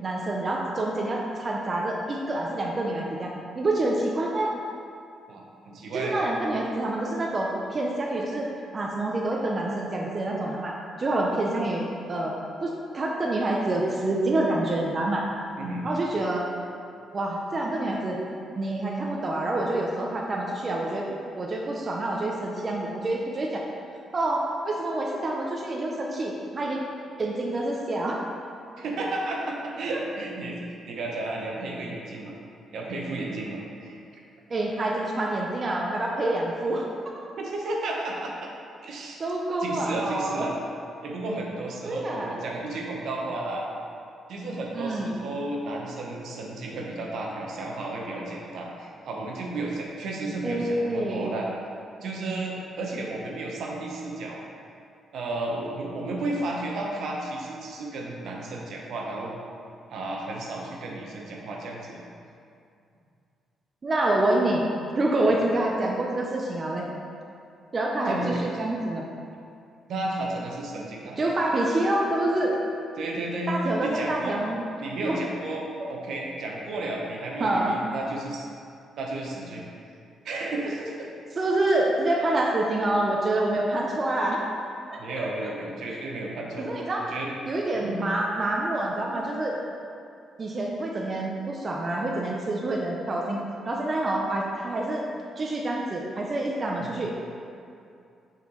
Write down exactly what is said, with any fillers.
男生，然后中间要掺杂着一个还是两个女孩子这样，你不觉得很奇怪吗？哇，很奇怪耶。就是那两个女孩子，她们都是那种偏向于就是啊，什么东西都会跟男生讲些那种的嘛，就她们偏向于呃，不，她跟女孩子有雌竞的感觉，你知道吗？嗯哼然后我就觉得哇，这两个女孩子你还看不懂啊？然后我就有时候她跟他们出去啊，我就会不，我就会不爽啊，我就会生气这样子，她就会她就会讲哦，为什么我一次带他们出去你就生气？她眼眼睛真是瞎。你你刚刚讲啊，你要配一个眼镜嘛，你要配一副眼镜嘛。诶，她已经穿眼镜啊，我还要配两副，受够了近视啊，近视啊。哦。也不过很多时候对啊，讲句公道话啦，其实很多时嗯，候男生神经会比较大条，想法会比较简单啊，我们就没有想，确实是没有想那么多对，啦。就是而且我们没有上帝视角，呃，我我我们不会发觉到他其实只是跟男生讲话，然后啊、很少去跟女生讲话这样子。那我问你，如果我已经跟他讲过这个事情了嘞，然后他还继续这样子呢，那他真的是神经大条。就发脾气哦，是不是？对对对，大条的看你讲过，大条，你没有讲过，OK，讲过了，你还没有留哈，意，那就是死，那就是死罪。是不是直接判他死刑哦？我觉得我没有判错啊。没有没有没有，绝对没有判错。可是你知道我觉得，有一点麻麻木啊，你知道吗？就是以前会整天不爽啊，会整天吃醋，会整天不高兴，然后现在哦，哎，他还是继续这样子，还是一直跟他们出去。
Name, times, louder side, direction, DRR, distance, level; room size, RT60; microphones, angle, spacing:
voice 1, 0.0-4.5 5.9-8.5 8.7-12.3 12.6-15.3 15.8-16.5 17.1-18.2 18.5-21.1 21.4-23.6 24.1-26.8 27.2-28.2 34.5-36.8 39.2-40.5 41.8-42.3 44.7-45.2 50.4-51.3 63.8-64.6 65.0-66.8 67.7-69.0 71.2-72.5 73.5-74.7 75.0-75.2 77.4-77.8 81.4-84.4 84.9-85.3 86.6-87.0 87.5-89.6 90.4-93.4 93.6-95.0 95.4-97.2, right 2 dB, 40° right, -1 dB, 0.7 m, -27 dB
voice 2, 5.3-6.2 15.6-15.9 28.8-32.3 32.7-34.0 37.4-38.5 38.8-39.2 39.6-40.5 41.0-43.7 44.3-51.5 52.0-54.4 55.1-59.3 59.9-62.0 68.1-68.4 69.9-71.3 73.0-74.4 74.8-78.5 79.0-79.6 80.2-81.1 85.0-86.7 87.0-87.3 87.8-88.0 96.8-97.0, right 2 dB, 70° right, -1 dB, 0.9 m, -33 dB
5.6 x 4.4 x 3.9 m, 2.5 s
cardioid pair, 80°, 0 cm